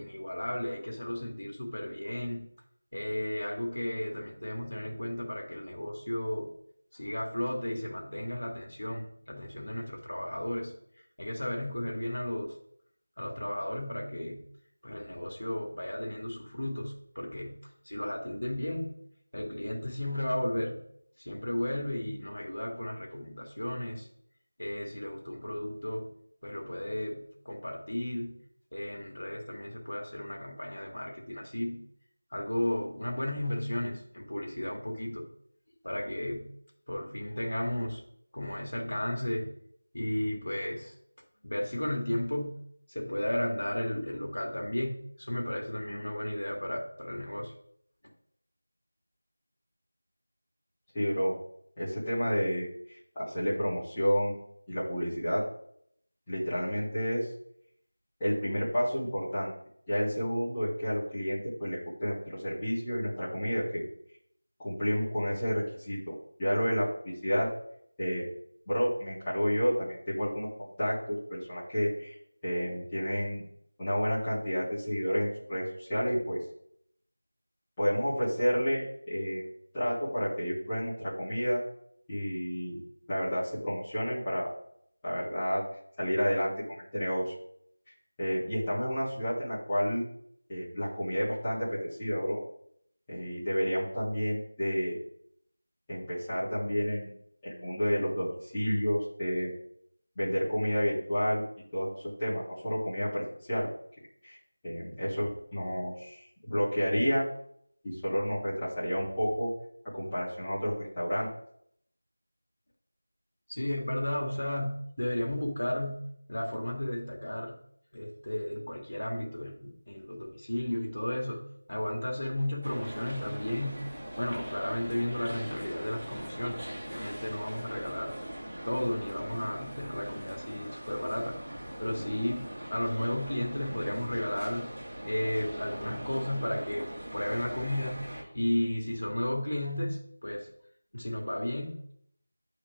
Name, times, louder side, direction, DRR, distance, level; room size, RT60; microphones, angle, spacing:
voice 1, 0.0-2.5 2.9-6.5 6.9-10.7 11.2-12.5 13.2-14.5 14.8-17.6 17.8-19.0 19.3-20.8 21.2-24.1 24.6-26.1 26.4-28.4 28.7-31.9 32.3-35.2 35.8-36.5 36.9-38.0 38.3-39.5 39.9-40.9 41.4-42.6 42.9-47.5 113.5-116.0 116.3-117.6 117.9-123.8 124.2-128.2 128.6-131.4 131.8-134.7 135.0-140.5 140.9-141.9, left 1 dB, 70° left, 0 dB, 2.3 m, -34 dB
voice 2, 50.9-51.3 51.8-54.4 54.7-55.4 56.3-57.3 58.2-59.5 59.9-63.8 64.6-66.1 66.4-67.5 68.0-68.2 68.7-72.1 72.4-73.4 73.8-76.4 77.8-79.5 79.7-81.6 82.1-82.8 83.1-84.5 85.0-85.6 86.0-87.3 88.2-90.0 90.5-92.4 93.1-95.0 95.9-97.1 97.4-99.5 100.1-101.4 101.7-103.7 104.2-104.4 104.6-107.2 107.8-109.5 109.9-111.3, equal, 10° left, -15 dB, 2.8 m, -30 dB
sound 1, 122.6-138.2, right 1 dB, 45° right, 2.2 m, -41 dB
10.0 x 4.8 x 3.6 m, 0.68 s
figure-of-eight pair, 175°, 0 cm